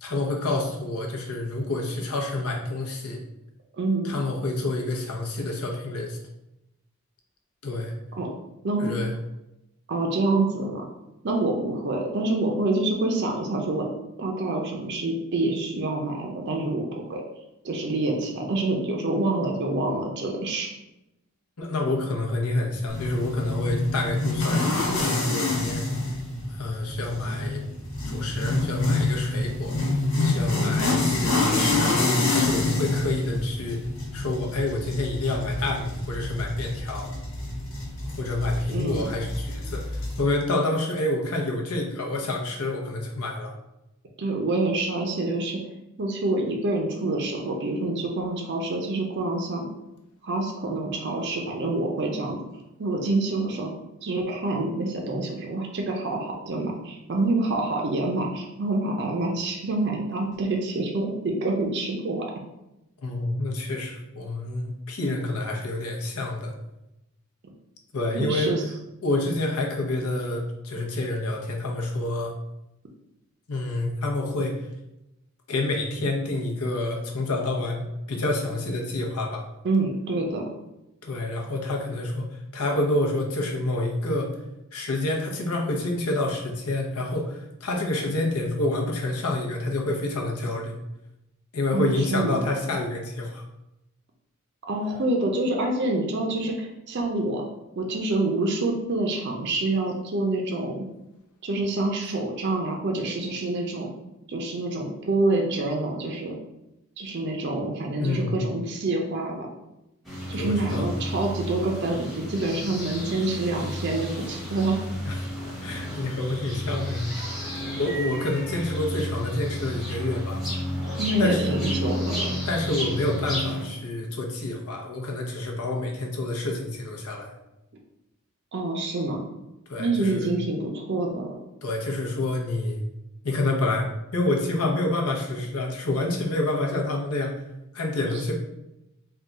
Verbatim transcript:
他们会告诉我，就是如果去超市买东西，他嗯，们会做一个详细的 shopping list。对，哦，那对，哦这样子啊，那我不会，但是我会就是会想一下说大概有什么是必须要买的，但是我不会就是列起来，但是有时候忘了就忘了，真的是。那那我可能和你很像，就是我可能会大概估算一下，比如说今天呃需要买主食，需要买一个水果，需要买一个零食，但是我不会刻意的去说我哎我今天一定要买大米，或者是买面条，或者买苹果还是嗯。橘子。会不会到当时哎我看有这个我想吃，我可能就买了。对，我也是，而且就是尤其我一个人住的时候，比如说你去逛超市，就是逛像 Costco 那种超市，反正我会这样子。我进去的时候就是看那些东西，我说哇这个好好就买，然后那个好好也买，然后买来买去就买一大堆，其实我自己根本吃不完。嗯，那确实，我们 P 人可能还是有点像的。对，因为也是，我之前还特别的，就是接人聊天，他们说，嗯，他们会给每天定一个从早到晚比较详细的计划吧。嗯，对的，对，然后他可能说，他还会跟我说，就是某一个时间，他基本上会精确到时间，然后他这个时间点如果完不成上一个，他就会非常的焦虑，因为会哦，影响到他是吗？下一个计划。哦，会的，就是而且你知道，就是像我，我就是无数次的尝试要做那种，就是像手账呀，或者是就是那种就是那种 bullet journal，就是就是那种反正就是各种嗯，计划吧，就是我知买了道。超级多个本子，基本上能坚持两天就不错了。你和我挺像的，我我可能坚持过最长的坚持了一个月吧，那也但是挺久的。但是我没有办法去做计划，我可能只是把我每天做的事情记录下来。哦，是吗？那对，就你已经是挺不错的了。对，就是说你你可能本来因为我计划没有办法实施啊，就是完全没有办法像他们那样按点的去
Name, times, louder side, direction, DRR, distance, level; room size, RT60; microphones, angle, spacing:
voice 1, 0.0-3.2 4.0-6.2 7.6-7.9 8.8-9.1 21.6-25.8 26.5-27.6 28.1-29.8 30.2-31.9 32.3-33.8 34.1-37.1 38.1-43.5 63.0-66.5 67.9-68.5 69.0-72.3 73.5-74.7 75.5-79.5 81.0-84.3 84.7-90.8 91.5-93.4 108.0-108.4 110.4-110.9 115.1-115.2 115.6-120.4 121.2-121.5 122.5-127.3 129.7-130.3 131.6-132.8 133.2-133.9 134.1-137.3 137.7-138.3, left 2 dB, 85° left, 0 dB, 0.8 m, -28 dB
voice 2, 3.7-4.1 8.2-8.3 8.6-8.9 9.9-10.8 11.2-13.9 14.2-17.2 17.6-20.7 38.7-39.0 44.2-45.6 46.0-49.7 50.2-52.4 52.8-53.7 54.0-62.3 68.1-68.6 79.6-80.5 91.7-92.4 94.7-97.4 97.8-100.8 101.4-103.9 104.3-106.3 107.0-109.5 110.3-114.8 117.7-117.8 121.0-122.4 128.5-129.3 129.8-131.3 138.1-138.2, right 2 dB, 50° right, 1 dB, 0.5 m, -27 dB
sound 1, 22.9-40.2, left 2 dB, 60° left, 1.2 m, -27 dB
sound 2, 110.0-123.6, left 1 dB, ahead, 0.8 m, -32 dB
3.7 x 2.3 x 3.9 m, 0.91 s
head